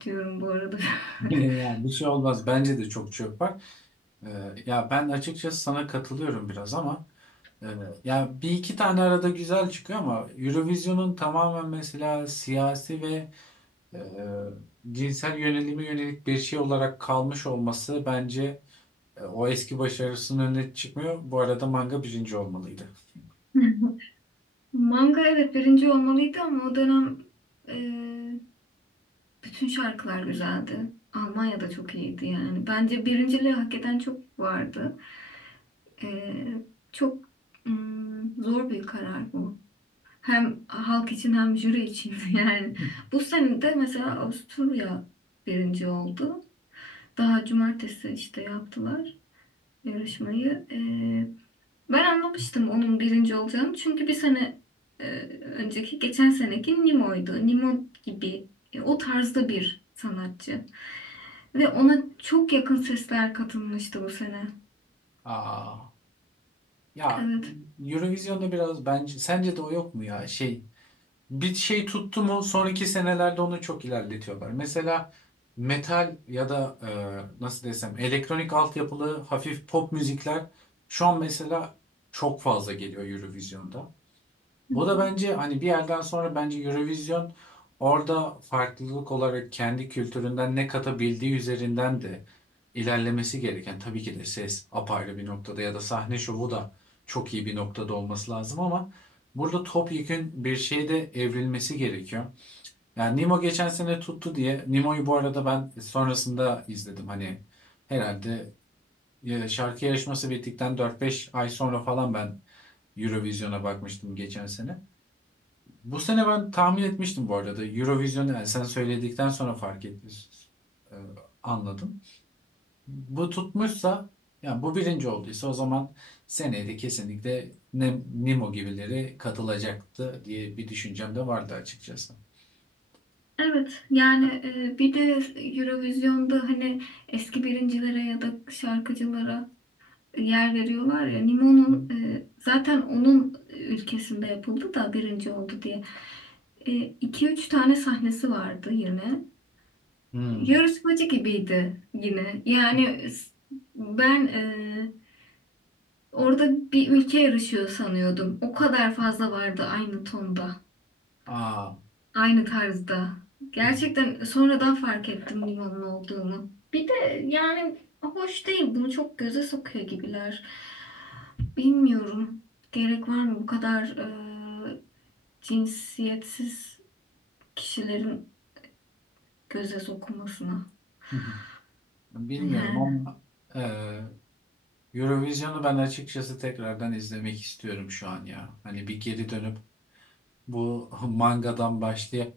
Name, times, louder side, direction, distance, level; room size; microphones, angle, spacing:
voice 1, 0.0-1.7 23.5-24.1 24.7-27.2 27.7-28.4 29.4-35.5 36.0-36.6 36.9-37.2 37.6-39.6 40.2-45.0 45.5-46.4 46.7-49.1 49.8-51.3 51.9-54.5 55.0-58.5 58.7-64.5 67.2-67.4 84.7-85.1 133.4-139.5 140.1-142.2 142.4-146.3 146.6-149.2 150.3-153.2 153.7-154.9 156.1-160.6 162.1-163.2 163.5-171.3 171.6-172.4 172.7-174.8 175.4-176.7 177.6-178.2 179.5-180.7 181.0-181.6 182.4-182.9, equal, 70° left, 1.7 m, -25 dB
voice 2, 1.2-3.8 4.2-7.0 7.6-13.5 13.9-18.6 19.2-22.9 42.8-42.9 65.2-65.9 67.0-70.6 71.3-75.0 75.6-80.4 80.9-81.7 82.1-83.9 84.7-92.2 92.7-96.7 97.1-99.0 99.3-102.6 103.0-107.4 107.9-108.5 109.2-112.7 113.0-114.8 115.8-120.2 120.9-122.2 122.9-124.0 124.4-132.0 141.7-141.8 150.1-150.5 161.3-161.8 163.6-163.7 181.1-181.3 182.1-183.1 183.5-184.1 184.9-189.6 190.5-192.2, equal, 5° left, 1.0 m, -28 dB
2.9 x 2.9 x 4.1 m
head